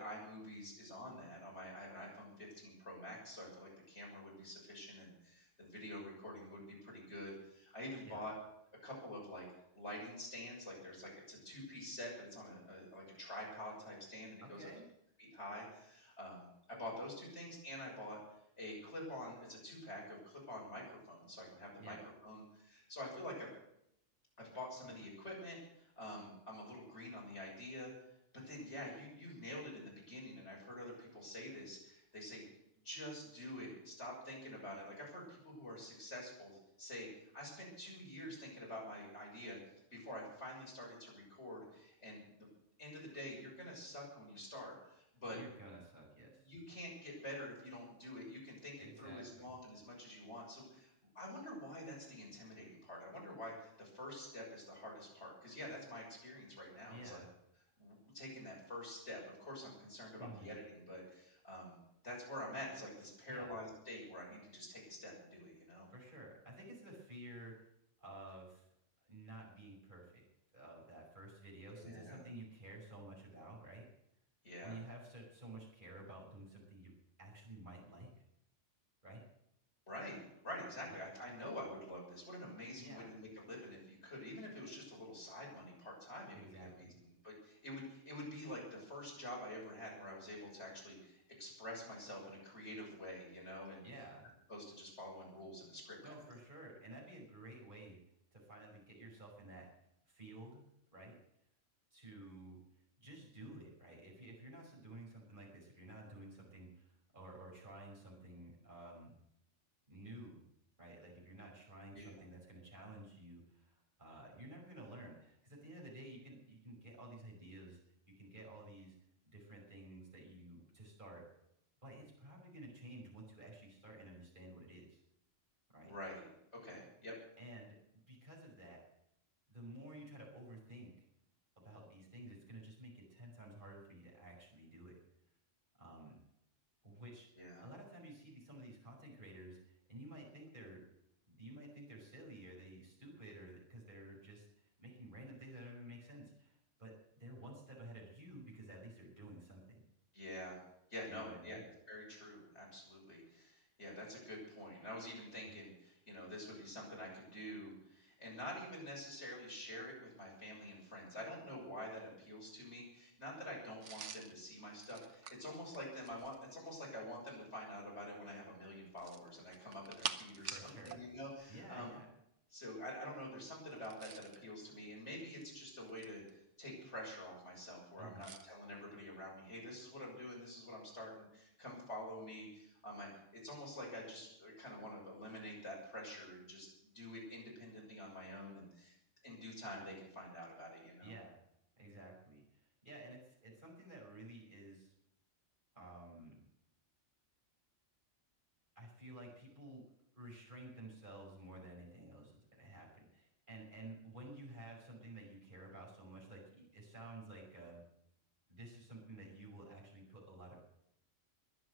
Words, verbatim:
iMovies is on that on my I have an iPhone fifteen Pro Max, so I feel like the camera would be sufficient and the video recording would be pretty good. I even Yeah. bought a couple of like lighting stands, like there's like it's a two-piece set, but it's on a, a like a tripod type stand and it goes up to Okay. six feet high. Um, I bought those two things and I bought a clip-on, it's a two-pack of clip-on microphones so I can have the Yeah. microphone. So I feel like I've I've bought some of the equipment. Um, I'm a little green on the idea, but then yeah, you you nailed it in the beginning, and I've heard other people say this. They say just do it. Stop thinking about it. Like I've heard people who are successful say, I spent two years thinking about my idea before I finally started to record. And the end of the day, you're gonna suck when you start, but You're gonna suck, yes. you can't get better if you don't do it. You can think it through as Exactly. long and as much as you want. So I wonder why that's the intimidating part. I wonder why the first step is the hardest part. Cause yeah, that's my experience right now. It's like Yeah. w- taking that first step. Of course, I'm concerned about the Mhm. editing, but um, that's where I'm at. It's like this Yeah. paralyzed state where I need to just take the step and do it, you know? For sure. I think it's the fear of not being perfect of that first video since it's Yeah. something you care so much about, right? When you Yeah. have so so much care about doing something you actually might like, right? Right. Right. Exactly. I, I know I would love this. What an amazing way Yeah, to make a living if you could, even if it was just a little side money part time, it would be exactly. amazing. But it would it would be like the first job I ever had where I was able to actually express myself in a creative way, you know, and Yeah. as opposed to just following rules in a script No, kind of for thing. sure, and that'd be a great way to finally get yourself in that field, right? To just do it, right? If you if you're not s doing something like this, if you're not doing something or or trying something, um, new, right? Like, if you're not trying Yeah. something that's gonna challenge you, uh, you're never gonna learn. Because at the end of the day, you can you can get all these ideas, you can get all these different things that you to start, but it's probably gonna change once you actually start and understand what it is, right? Right. Okay. Yep. And because of that, the more you try to overthink about these things, it's gonna just make it ten times harder for you to actually do it. Um, which a Yeah. lot of time you see these some of these content creators, and you might think they're you might think they're silly or they stupid or because they're just making random things that don't even make sense. But they're one step ahead of you because at least they're doing something. Yeah. Yeah, You know what no, I yeah, mean? it's very true, absolutely. Yeah, that's a good point, and I was even thinking, you know, this would be something I could do and not even necessarily share it with my family and friends. I don't know why that appeals to me. Not that I don't want them to see my stuff. It's almost like them I want it's almost like I want them to find out about it when I have a million followers and I come up in their feed or For something, sure. you know? Yeah, Um yeah. So I, I don't know. There's something about that that appeals to me, and maybe it's just a way to take pressure off myself, where I'm not Mhm. telling everybody around me, "Hey, this is what I'm doing. This is what I'm starting. Come follow me." On my, it's almost like I just kind of want to eliminate that pressure and just do it independently on my own, and in due time they can find out about it. You know? Yeah, exactly. Yeah, and it's it's something that really is, um I feel like people restrain themselves more than anything else is gonna happen. And and when you have something that you care about so much, like, y it sounds like, uh, this is something that you will actually put a lot of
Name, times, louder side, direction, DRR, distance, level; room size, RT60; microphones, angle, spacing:
voice 1, 0.0-8.3 8.8-9.5 9.7-14.7 15.2-18.2 18.6-22.0 22.2-23.5 24.4-27.9 28.3-32.4 32.8-39.6 39.9-42.5 42.8-45.4 46.4-57.2 57.8-65.9 71.7-72.2 74.4-74.8 79.9-86.9 87.2-93.8 94.5-96.1 111.9-112.2 125.8-127.2 137.4-137.6 150.1-150.6 150.9-151.6 151.9-171.9 172.5-176.2 176.6-189.0 189.2-191.1, left 1 dB, 70° left, -3 dB, 7.0 m, -48 dB
voice 2, 14.4-14.9 21.8-22.0 45.3-46.5 48.8-49.5 56.9-57.3 60.2-60.5 63.3-63.6 65.9-67.5 68.0-68.7 69.0-70.2 70.5-73.9 74.6-76.9 77.2-78.1 79.0-79.2 82.8-83.1 86.3-87.0 93.8-94.3 96.0-98.0 98.3-99.7 100.1-100.6 100.9-101.2 101.9-102.6 103.0-109.1 109.9-110.4 110.8-117.8 118.2-118.9 119.2-121.2 121.8-125.0 125.7-125.9 127.4-128.8 129.5-130.9 131.6-134.9 135.8-136.2 136.8-137.3 137.6-140.8 141.3-149.8 151.1-151.6 155.4-155.5 170.4-171.0 171.5-172.1 178.0-178.2 191.0-191.4 191.8-194.9 195.7-196.4 198.8-199.8 200.1-207.8 208.5-210.6, right 1 dB, 40° right, -3 dB, 5.8 m, -53 dB
drugs foley, 163.8-166.5 168.9-171.0 171.3-171.5 173.7-174.4 175.2-176.3 178.2-178.5, right 6 dB, 75° right, 1.3 m, -48 dB
22.0 x 7.9 x 8.0 m, 0.78 s
omnidirectional pair, 1.2 m